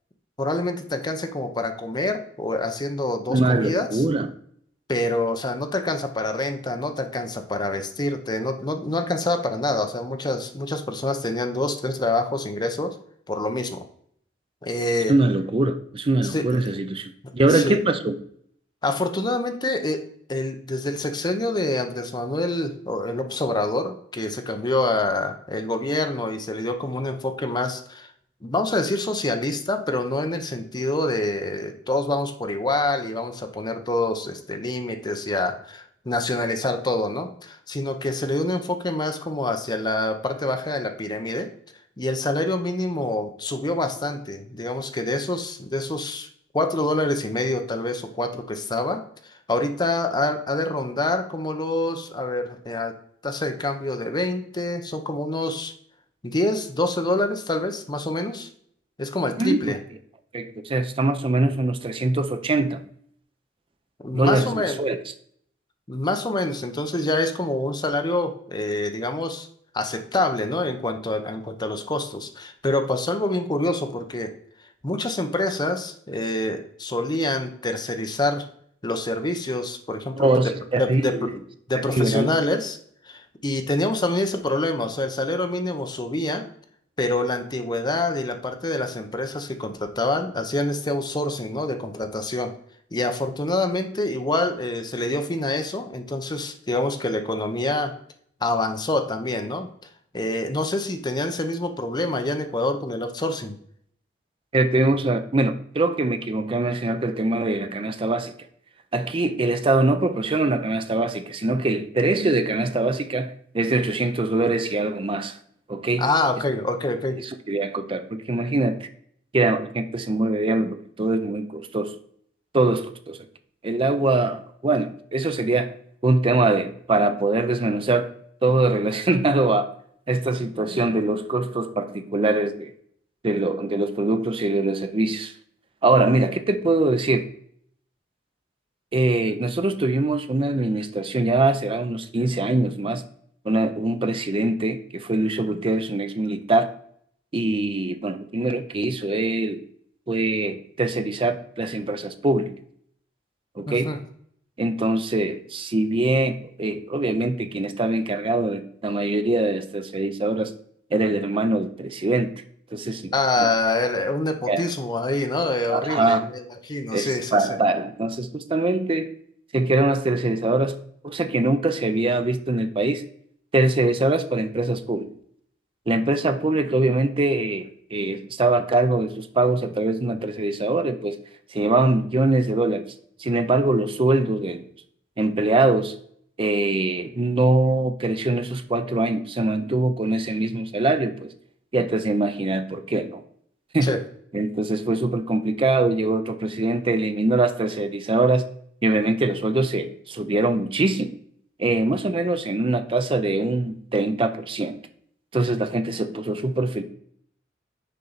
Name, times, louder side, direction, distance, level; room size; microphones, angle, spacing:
voice 1, 0.4-4.0 4.9-13.0 13.3-13.8 14.6-15.1 16.2-16.5 17.5-17.8 18.8-20.0 20.3-28.1 28.4-41.5 42.0-46.3 46.5-52.9 53.2-55.7 56.2-58.5 59.0-59.8 64.0-64.8 65.9-69.5 69.7-74.3 74.8-78.4 78.8-80.5 80.8-81.4 81.7-82.8 83.0-86.4 87.0-92.5 92.9-97.9 98.4-99.7 100.1-103.6 116.0-117.2 153.7-154.0 163.1-167.5 193.8-194.0, left 2 dB, 25° left, 0.7 m, -26 dB
voice 2, 3.3-4.3 15.1-18.2 59.4-59.6 60.3-62.8 64.1-65.0 80.2-81.3 81.9-82.3 104.5-108.3 108.9-115.4 115.7-116.0 117.2-118.9 119.3-121.9 122.5-123.2 123.6-125.7 126.0-128.1 128.4-129.7 130.1-132.7 133.2-135.3 135.8-137.2 138.9-143.0 143.4-146.7 147.3-149.6 150.1-152.5 153.6-153.9 154.6-160.5 160.9-162.3 162.7-163.5 164.5-164.6 165.7-166.3 166.9-169.1 169.5-170.8 171.0-173.0 173.5-175.1 175.9-181.1 181.5-182.8 183.2-184.7 185.2-185.9 186.4-191.3 191.7-193.2 193.7-193.9 194.3-198.4 198.8-201.1 201.6-204.8 205.3-206.8, right 2 dB, 30° right, 0.5 m, -23 dB
6.7 x 4.5 x 4.0 m
head